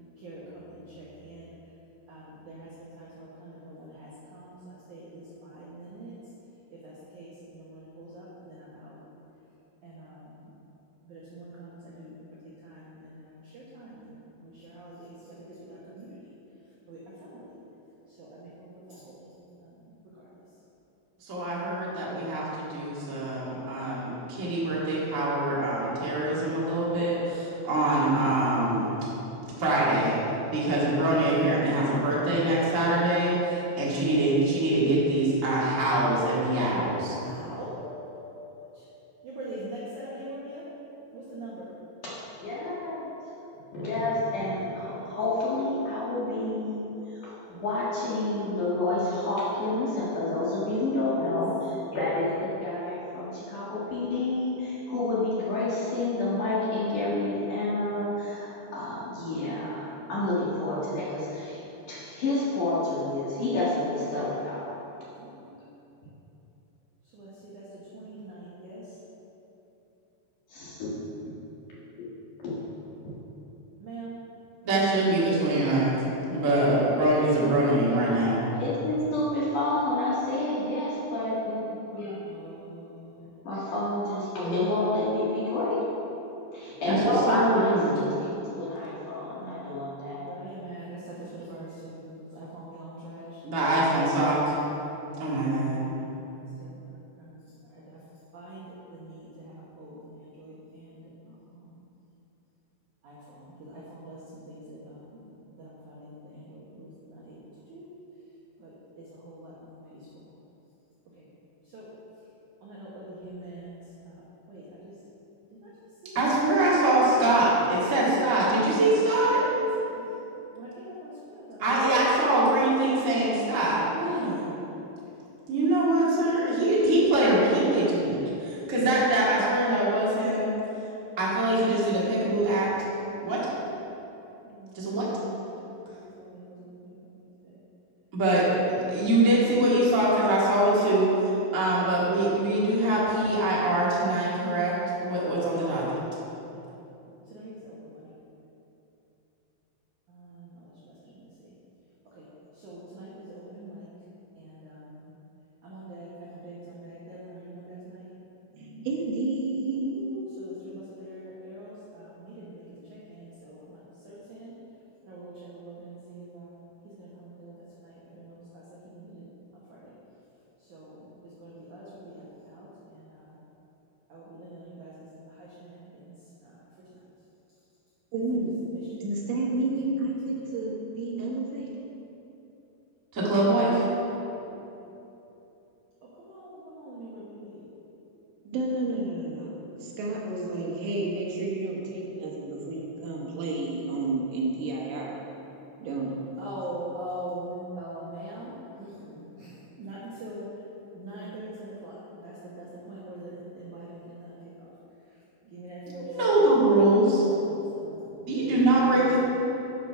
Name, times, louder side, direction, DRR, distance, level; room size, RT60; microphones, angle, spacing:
voice 1, 0.2-1.5 2.1-6.2 6.7-9.0 9.8-10.5 11.0-16.3 16.9-17.6 18.1-19.3 19.6-20.4 37.2-38.9 39.2-40.7 41.1-41.8 65.2-65.7 67.1-69.0 73.8-74.2 76.2-76.3 79.0-79.1 82.2-83.4 84.3-84.4 86.6-87.3 90.2-94.3 95.1-95.4 95.8-98.0 98.3-101.9 103.0-105.3 105.6-107.9 108.6-110.3 111.1-111.3 111.7-111.9 112.6-114.2 114.5-114.9 115.6-115.7 116.0-116.3 118.9-120.1 120.5-121.9 123.3-123.6 125.8-126.7 134.4-137.6 146.5-146.7 147.1-148.1 150.1-151.5 152.1-152.3 152.5-153.9 154.4-155.1 155.6-158.1 159.7-164.6 165.0-169.3 169.7-169.9 170.6-173.4 174.1-176.1 176.4-177.0 178.3-178.4 178.7-179.3 180.1-180.2 180.4-180.5 186.0-187.7 196.4-200.5 200.9-204.7 205.4-206.6 207.1-208.0 208.8-209.2, right 1 dB, 70° right, -7 dB, 1.8 m, -44 dB
voice 2, 21.2-28.8 29.6-30.2 30.5-37.1 74.6-76.0 76.3-78.4 84.4-84.6 86.8-87.9 93.4-94.6 95.2-95.9 116.1-119.4 121.6-124.4 125.5-130.5 131.2-132.7 133.2-133.4 134.7-135.1 138.1-138.4 138.7-144.7 145.0-145.8 183.1-183.9 206.1-207.2 208.3-209.2, right 1 dB, 40° right, -7 dB, 1.0 m, -24 dB
voice 3, 42.4-43.1 43.7-46.8 47.2-61.6 61.9-64.7 70.5-70.9 72.0-72.1 72.4-72.5 78.5-82.2 83.4-85.8 86.5-90.3, left 2 dB, 55° left, -8 dB, 2.5 m, -29 dB
voice 4, 158.5-160.0 178.1-178.6 179.0-181.7 184.1-184.2 184.5-184.6 188.5-195.2 195.8-196.1 206.8-206.9 208.1-208.2, right 2 dB, 90° right, -2 dB, 3.9 m, -31 dB
9.9 x 6.4 x 5.7 m, 3.0 s
omnidirectional pair, 5.4 m